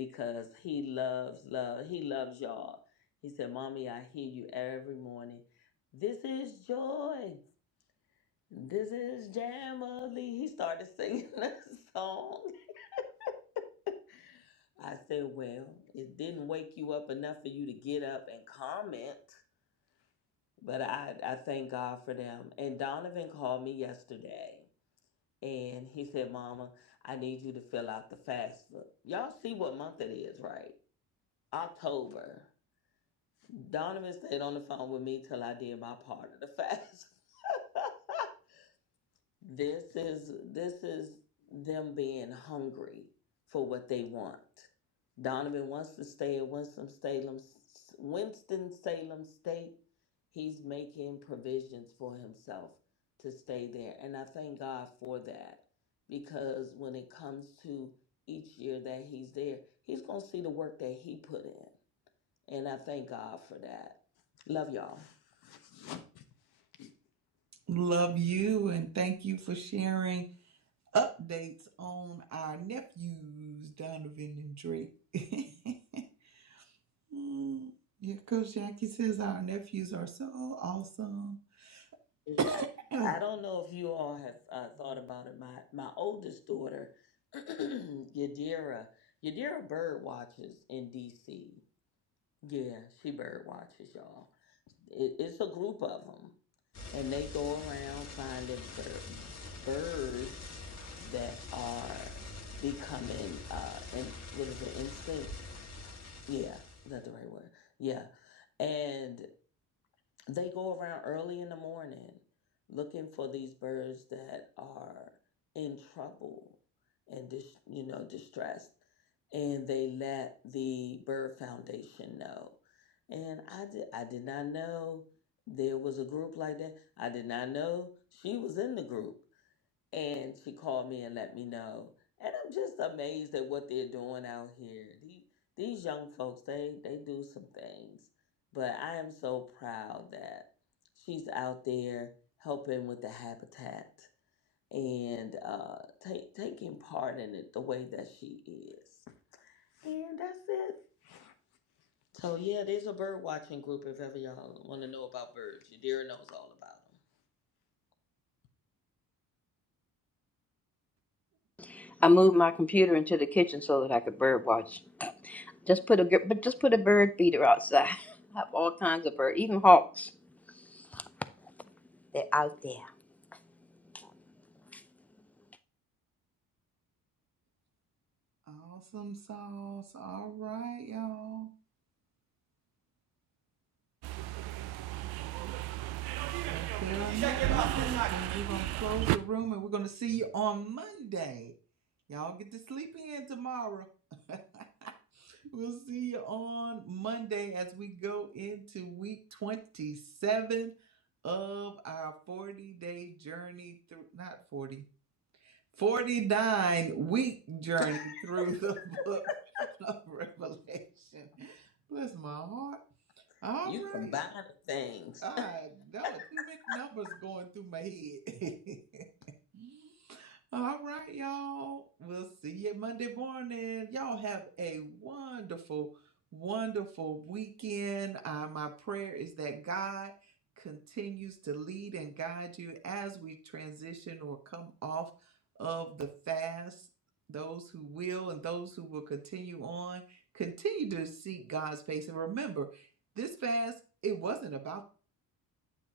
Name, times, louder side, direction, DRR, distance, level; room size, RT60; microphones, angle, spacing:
voice 1, 0.0-2.8 3.2-5.4 5.9-7.4 8.5-13.4 14.1-19.4 20.6-24.7 25.4-30.7 31.5-32.4 33.5-37.1 37.3-38.7 39.4-41.2 41.5-43.1 43.5-44.7 45.2-47.5 47.7-49.7 50.3-52.7 53.2-55.5 56.1-57.9 58.3-59.6 59.9-61.5 62.5-63.9 64.5-65.1 65.4-66.2 66.8-66.9 82.3-82.4 83.0-86.9 87.3-88.9 89.2-91.6 92.4-94.3 94.8-96.3 96.9-99.3 99.6-100.5 101.0-102.1 102.6-105.3 106.3-109.3 110.3-112.1 112.7-115.1 115.5-116.4 117.1-118.7 119.3-122.5 123.1-125.0 125.5-129.1 129.9-131.9 132.2-135.2 135.6-138.0 138.5-140.4 141.0-142.1 142.4-144.1 144.7-148.8 149.4-150.8 151.0-151.3 152.1-156.8 207.8-208.5 208.9-209.7 213.6-215.5 216.0-216.3 216.6-216.8 217.0-217.1, left 9 dB, 75° left, 8 dB, 1.3 m, -38 dB
voice 2, 67.7-70.3 70.9-76.0 76.3-76.6 77.1-77.7 78.0-81.9 82.4-83.1 178.5-181.5 186.5-191.5 192.1-200.7 201.2-204.8 205.4-208.0 208.2-209.2 209.8-212.8 213.4-214.2 215.2-219.0 219.5-225.9 226.3-230.1 230.6-235.1 235.6-236.9 237.3-242.9 243.2-244.8, right 6 dB, 45° right, 5 dB, 1.1 m, -36 dB
sound 1, 96.7-107.0, left 2 dB, 40° left, 1.8 m, -45 dB
voice 3, 161.6-170.1 170.9-171.0 172.1-172.9, left 2 dB, 5° left, 13 dB, 0.5 m, -26 dB
sound 2, 184.0-189.2, right 15 dB, 70° right, 0.5 m, -33 dB
8.6 x 7.3 x 2.9 m, 0.36 s
cardioid pair, 85°, 39 cm